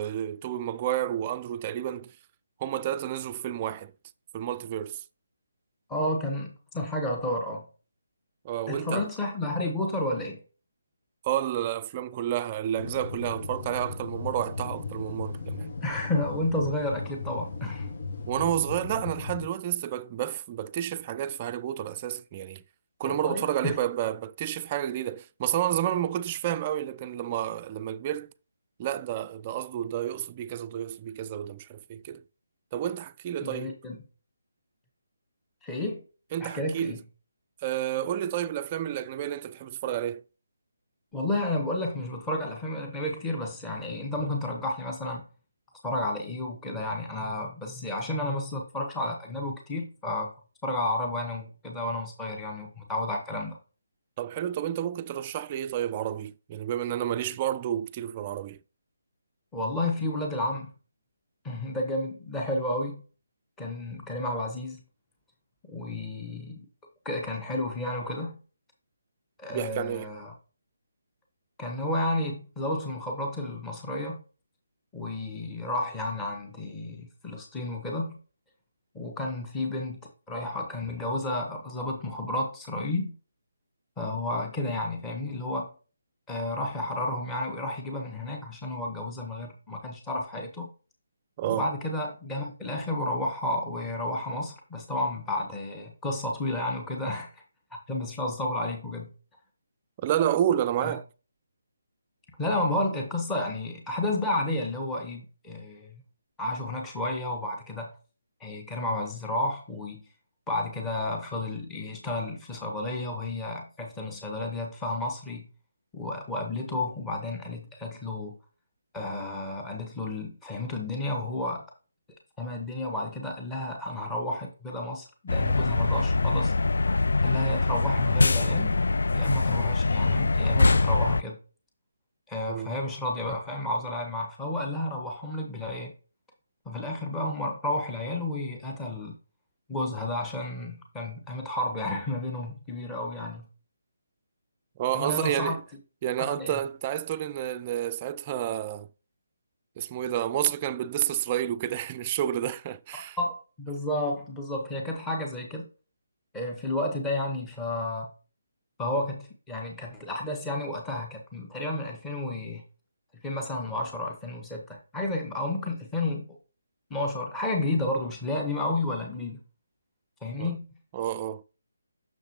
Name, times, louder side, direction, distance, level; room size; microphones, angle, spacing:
voice 1, 0.0-2.1 2.6-3.9 4.3-5.0 8.4-9.1 11.2-15.7 18.3-22.6 23.0-28.3 28.8-32.2 32.7-33.7 36.3-37.0 37.6-40.2 54.2-58.6 69.5-70.1 91.4-91.7 100.0-101.0 132.5-132.7 144.8-145.6 146.0-148.9 149.8-153.2 170.4-170.5 170.9-171.4, right 11 dB, 30° right, 0.4 m, -30 dB
voice 2, 5.9-7.7 8.7-10.4 15.8-17.9 23.0-23.8 33.4-34.0 35.6-36.0 36.4-37.0 41.1-45.2 45.8-50.3 50.6-53.6 59.5-60.7 61.4-63.0 63.6-64.8 65.7-66.7 67.0-68.4 69.4-70.3 71.6-74.2 74.9-78.2 78.9-83.1 84.0-85.7 86.3-90.7 91.5-97.4 97.7-99.1 100.8-101.0 102.4-106.0 106.4-107.9 108.4-110.0 110.5-115.5 115.9-118.3 118.9-121.7 122.4-126.5 127.2-128.8 129.1-131.4 132.3-135.9 136.6-139.1 139.7-143.5 144.9-145.6 146.2-146.6 153.2-155.7 156.3-158.1 158.8-162.6 163.2-166.4 166.9-169.4 170.2-170.6, left 1 dB, 10° left, 1.5 m, -31 dB
sound 1, 12.8-19.5, left 4 dB, 50° left, 1.2 m, -36 dB
sound 2, 125.3-131.2, left 3 dB, 65° left, 0.3 m, -23 dB
6.6 x 6.4 x 3.0 m
figure-of-eight pair, 150°, 0 cm